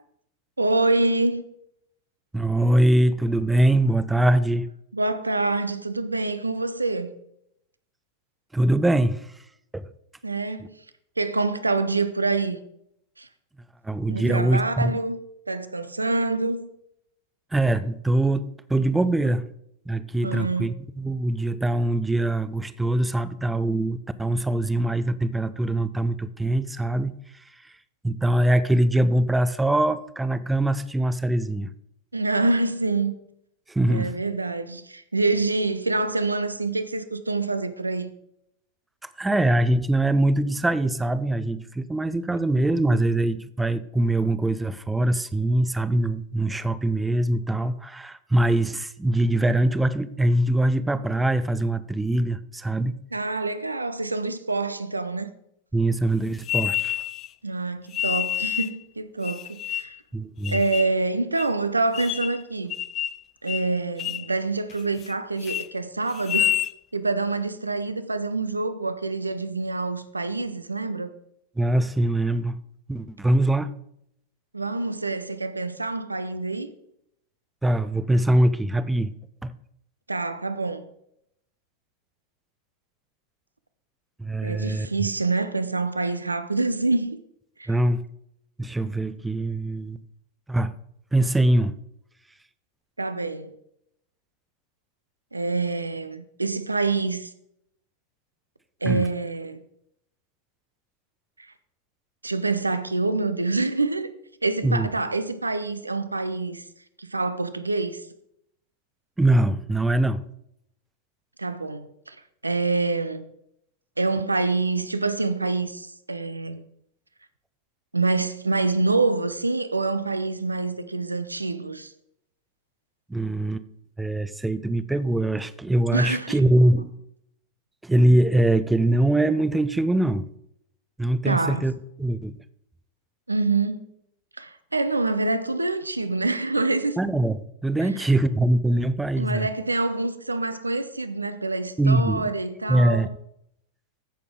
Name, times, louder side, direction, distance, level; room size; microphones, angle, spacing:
voice 1, 0.6-1.4 4.9-7.1 10.2-10.8 11.2-12.6 13.2-13.3 14.1-15.2 15.5-16.7 20.2-20.7 32.1-33.1 33.9-38.1 53.1-55.3 57.4-60.0 60.5-62.7 63.4-66.6 66.9-71.1 74.5-76.7 80.1-80.9 84.4-87.2 87.6-87.7 93.0-93.5 95.3-97.3 98.8-99.6 102.2-104.1 104.4-106.6 107.0-108.0 111.4-112.2 112.4-113.2 114.0-116.6 117.9-121.9 125.9-126.4 131.2-131.6 133.3-133.9 134.4-137.0 137.8-137.9 139.2-143.1, right 3 dB, 80° right, 0.7 m, -26 dB
voice 2, 2.3-4.7 8.5-9.3 9.7-9.9 13.8-14.9 17.5-19.5 19.9-27.1 28.0-31.7 33.7-34.1 39.2-53.0 55.7-57.0 60.1-60.6 71.6-72.6 72.9-73.7 77.6-79.1 79.4-79.5 84.2-84.9 87.7-88.0 88.6-90.0 90.5-90.7 91.1-91.8 98.8-99.1 104.6-104.9 109.2-110.2 123.1-123.6 124.0-126.9 127.8-130.3 131.0-131.7 132.0-132.4 137.0-139.5 141.8-142.3 142.7-143.1, right 1 dB, 5° right, 0.6 m, -23 dB
sound 1, 56.4-57.3 57.9-58.8 59.2-60.0 60.4-60.9 61.4-61.5 61.9-62.4 62.7-63.2 63.5-63.7 64.0-64.3 64.7-65.1 65.4-65.7 66.2-66.7, left 12 dB, 30° left, 0.4 m, -28 dB
14.5 x 6.8 x 3.7 m
figure-of-eight pair, 90°, 0 cm